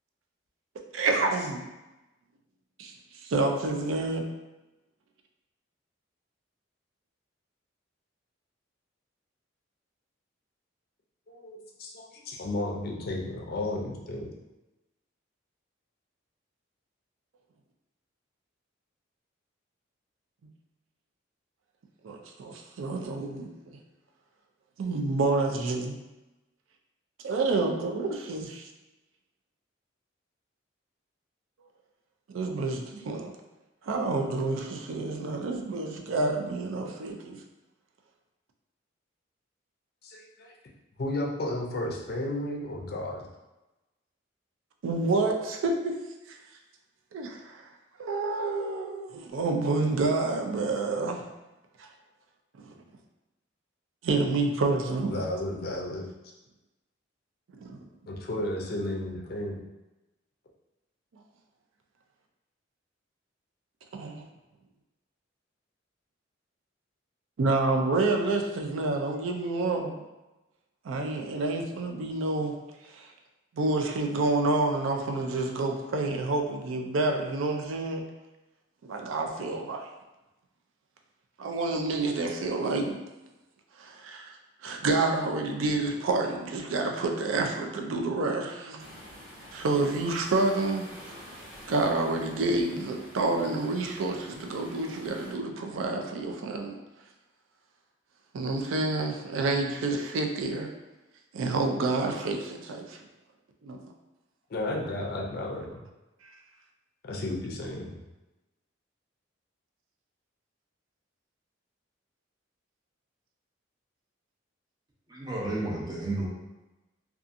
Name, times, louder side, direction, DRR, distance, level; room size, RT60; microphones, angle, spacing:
voice 1, 0.9-1.7 2.8-4.2 22.0-23.8 24.8-26.0 27.2-28.7 32.3-33.3 33.8-37.4 44.8-46.0 46.3-46.4 47.1-47.7 48.0-51.2 51.8-51.9 52.6-52.8 54.0-55.2 57.6-57.8 63.9-64.3 67.4-70.0 70.8-72.5 72.8-73.1 73.5-78.0 78.9-79.9 81.4-83.0 83.8-84.4 84.6-88.9 89.5-91.2 91.7-96.7 98.3-100.7 101.3-103.0 103.6-103.8 106.2-106.4, right 3 dB, 85° right, 3 dB, 0.4 m, -28 dB
voice 2, 11.3-14.3 40.0-40.5 41.0-43.3 55.1-56.0 58.1-59.6 104.5-105.8 107.0-107.9, left 1 dB, 50° left, -1 dB, 0.4 m, -33 dB
sound 1, 88.8-95.3, equal, 45° right, 0.9 m, -48 dB
voice 3, 115.1-116.3, right 2 dB, 20° right, -3 dB, 0.5 m, -31 dB
2.6 x 2.3 x 2.4 m, 1.0 s
head